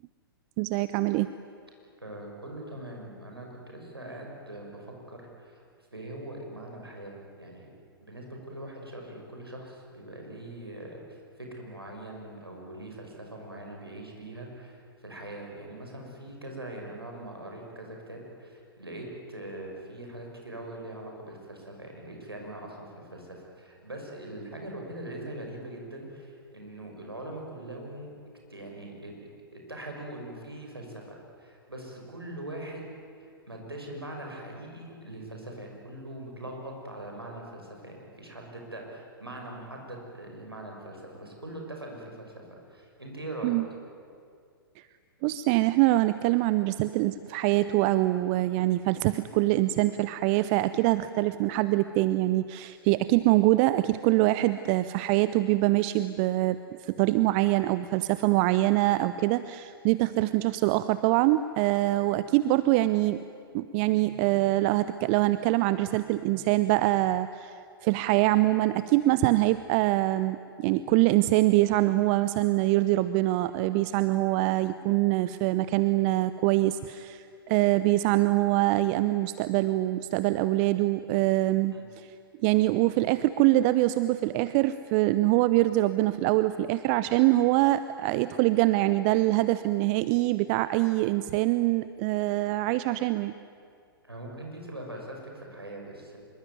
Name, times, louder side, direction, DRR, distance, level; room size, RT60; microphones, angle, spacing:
voice 1, 0.6-1.3 43.4-43.7 44.8-44.9 45.2-63.2 63.5-82.1 82.4-93.3, right 17 dB, 30° right, 14 dB, 0.6 m, -24 dB
voice 2, 2.0-5.6 5.9-7.7 8.0-11.0 11.4-28.1 28.5-29.1 29.5-42.4 42.7-43.6 81.7-81.8 94.0-96.2, right 1 dB, 85° right, 0 dB, 6.2 m, -42 dB
25.5 x 23.0 x 9.5 m, 2.3 s
figure-of-eight pair, 110°, 12 cm